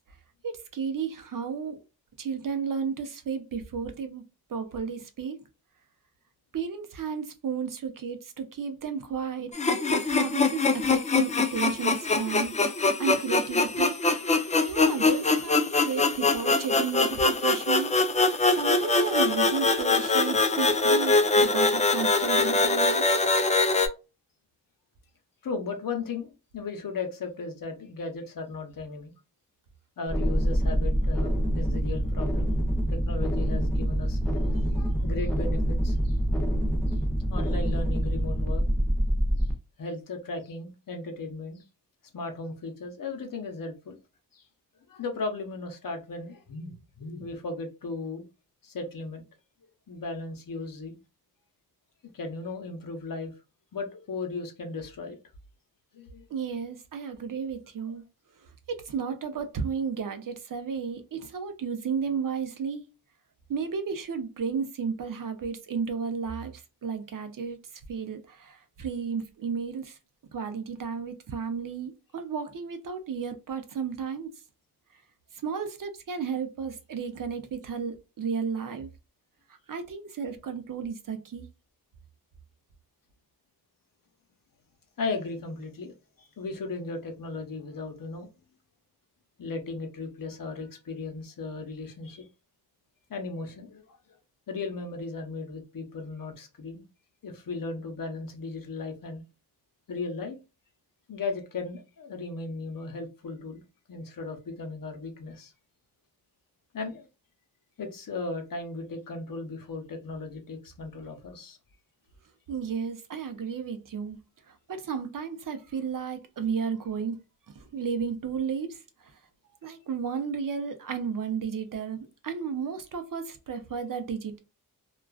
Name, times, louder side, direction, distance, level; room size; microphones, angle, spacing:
voice 1, 0.4-1.8 2.2-4.2 4.5-5.4 6.5-14.0 14.4-17.9 18.5-23.1 56.3-58.0 58.4-62.8 63.5-70.0 70.3-74.3 75.3-78.9 79.7-81.5 112.5-114.2 114.5-117.2 117.5-119.2 119.6-124.4, right 6 dB, 55° right, 0.6 m, -33 dB
Breathy Riser, 9.5-23.9, left 3 dB, 20° left, 0.4 m, -23 dB
voice 2, 25.4-29.1 30.0-32.5 32.9-34.2 34.5-36.1 37.3-38.6 39.4-39.5 39.8-41.6 42.1-44.0 44.3-44.4 44.9-48.2 48.6-49.2 49.9-50.9 52.1-53.3 53.7-55.2 55.9-56.3 85.0-88.3 89.4-92.3 93.1-94.0 94.5-96.8 97.2-99.2 99.9-100.4 101.1-103.6 103.9-105.5 106.7-107.1 107.8-111.6, left 3 dB, 60° left, 0.8 m, -36 dB
sound 1, 30.1-39.5, equal, 5° left, 0.8 m, -26 dB
2.4 x 2.3 x 2.3 m
cardioid pair, 60°, 39 cm